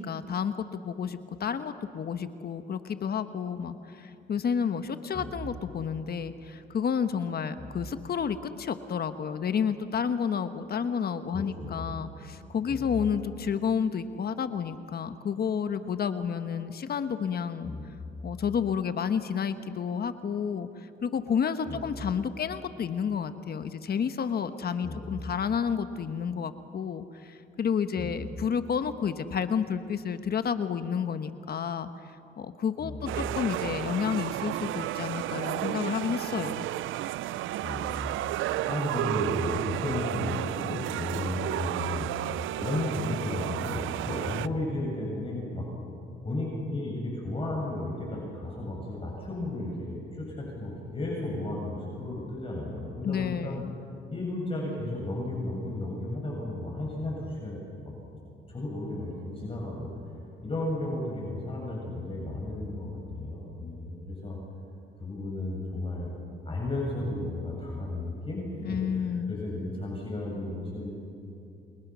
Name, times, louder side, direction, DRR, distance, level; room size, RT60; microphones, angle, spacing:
voice 1, 0.0-17.7 18.2-36.6 53.0-53.7 68.6-69.4, left 7 dB, 50° left, 10 dB, 1.2 m, -30 dB
voice 2, 11.3-11.8 12.7-13.0 17.6-18.0 21.7-21.9 24.8-25.2 28.0-28.2 32.8-33.1 37.6-42.1 42.6-45.7 46.2-53.6 54.1-57.6 57.8-57.9 58.5-59.9 60.4-64.4 65.0-66.1 66.5-70.9, left 2 dB, 25° left, -3 dB, 7.5 m, -34 dB
sound 1, 33.1-44.5, right 14 dB, 85° right, 0.5 m, -32 dB
29.0 x 28.5 x 6.3 m, 2.6 s
cardioid pair, 90°, 20 cm